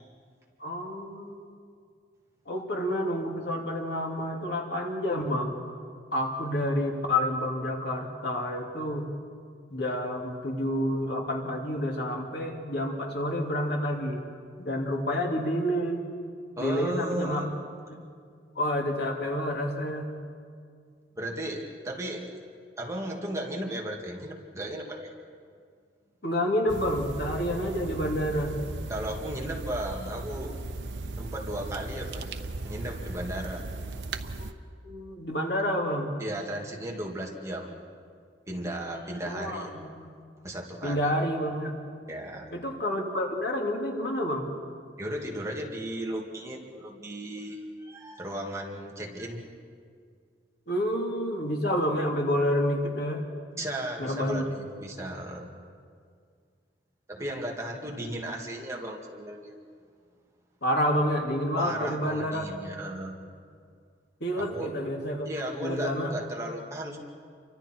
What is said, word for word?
Oh. Aku pernah nunggu pesawat paling lama itu delapan jam, Bang. Aku dari Palembang Jakarta itu jam tujuh delapan pagi udah sampai, jam empat sore berangkat lagi. Dan rupanya di delay. Delay sampai jam delapan. Oh, Wah, itu capek banget rasanya. berarti tapi abang itu nggak nginep ya berarti? Nginep, nggak nginep kan ya? Nggak nginep, Bang. Seharian aja di bandara. Kalau aku nginep bang, aku sempat dua kali ya bang, nginep di bandara. Di bandara, Bang. Ya transitnya dua belas jam, pindah pindah hari ke satu hari. Pindah hari, Bang. Ya, Itu kalau di bandara nginepnya gimana, Bang? ya udah tidur aja di lobbynya, lobby ruangan check in. Hmm, bisa Bang ya, sampai goleran dikit ya. Bisa, bisa Ngerbahin. banget, bisa. Tapi yang nggak tahan tuh dingin A C-nya bang sebenarnya. Parah Bang ya, dingin banget kalau Parah di banget bandara. dinginnya. Pilek Aku, kita biasanya kalau iya aku kan di nggak sana. nggak terlalu tahan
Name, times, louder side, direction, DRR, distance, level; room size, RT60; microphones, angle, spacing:
voice 1, 0.6-1.4 2.5-5.6 6.1-9.1 9.7-14.2 14.6-16.0 16.6-17.5 17.9-18.0 18.6-20.1 26.2-28.6 34.4-34.6 34.8-36.1 39.2-40.1 40.8-41.8 42.5-44.5 50.7-53.3 54.0-54.5 60.6-62.5 64.2-65.3 65.6-66.1, equal, 65° left, 1 dB, 2.9 m, -29 dB
voice 2, 16.6-17.5 21.2-22.2 22.8-25.1 28.9-30.5 31.2-32.3 32.6-33.6 36.2-37.8 38.5-39.7 40.4-41.0 42.1-42.5 45.0-49.4 53.6-54.6 54.8-55.5 57.1-59.5 61.6-63.1 64.4-64.7 65.2-67.0, right 1 dB, 15° right, -1 dB, 2.5 m, -35 dB
sound 1, 26.7-34.5, right 2 dB, 70° right, 0.9 m, -37 dB
30.0 x 24.5 x 4.7 m, 2.1 s
head